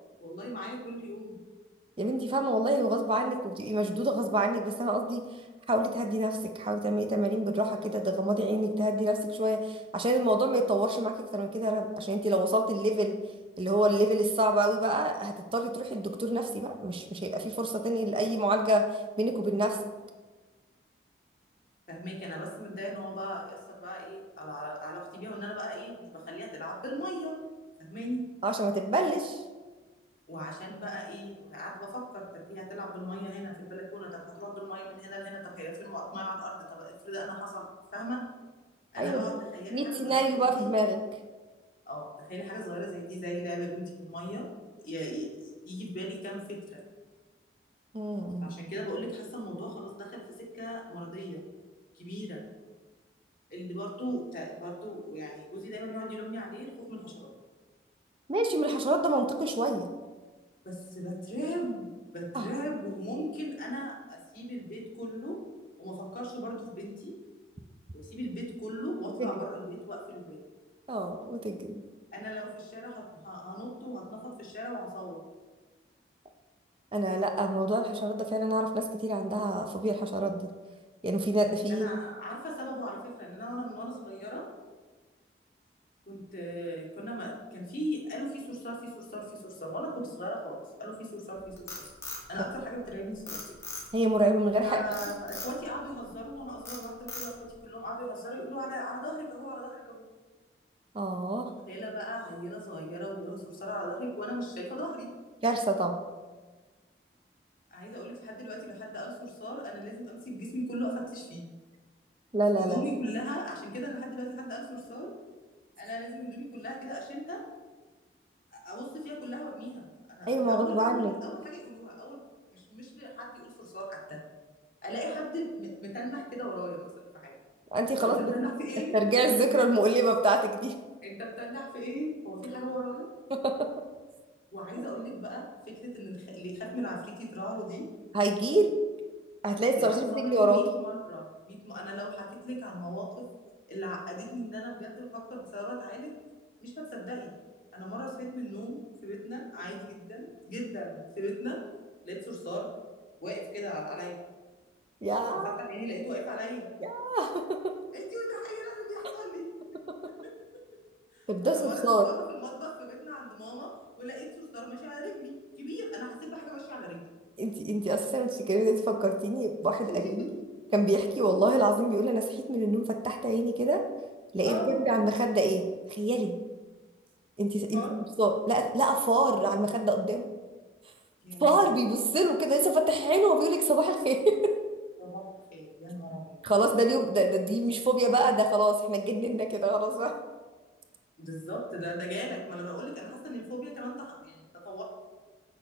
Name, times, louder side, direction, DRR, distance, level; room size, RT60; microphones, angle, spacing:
voice 1, 0.2-1.4 21.9-27.4 27.8-28.3 30.3-37.7 37.9-38.2 38.9-40.7 41.9-44.4 44.8-45.3 45.6-46.8 48.4-51.4 51.9-52.4 53.5-57.3 60.6-65.4 65.8-67.1 67.9-70.4 72.1-75.2 81.7-84.4 86.1-91.9 92.3-93.6 94.6-100.0 101.7-105.1 107.7-111.4 112.6-115.1 115.8-117.4 118.5-119.8 120.1-122.2 122.5-124.2 124.8-127.3 128.0-129.0 131.0-133.1 134.5-137.9 139.9-143.2 143.7-146.1 146.6-147.3 147.7-151.6 152.0-152.7 153.2-154.1 155.4-156.7 157.9-159.5 160.2-160.3 161.1-167.0 169.9-170.3 174.4-174.8 177.7-178.0 181.2-181.5 185.0-186.4 191.2-194.8, equal, 50° left, -2 dB, 2.2 m, -38 dB
voice 2, 2.0-5.3 5.7-13.2 13.6-18.9 19.2-19.8 28.4-29.4 39.0-39.3 39.7-41.0 47.9-48.6 58.3-59.9 62.3-62.5 69.2-69.3 70.9-71.8 76.9-80.5 81.0-81.9 93.9-94.8 100.9-101.5 105.4-106.0 112.3-112.8 120.3-121.1 127.7-128.3 128.9-130.8 133.3-133.7 138.1-138.7 139.4-140.6 155.0-155.6 156.8-157.8 161.3-162.1 167.4-170.3 170.7-173.8 174.3-176.4 177.4-177.8 178.2-180.3 181.4-184.6 186.4-190.1, right 1 dB, 30° right, 5 dB, 0.6 m, -27 dB
Frog, 91.4-92.9 93.3-94.1 94.9-95.6 96.1-96.3 96.7-97.6, left 3 dB, 15° left, 1.5 m, -40 dB
7.4 x 6.6 x 5.4 m, 1.3 s
head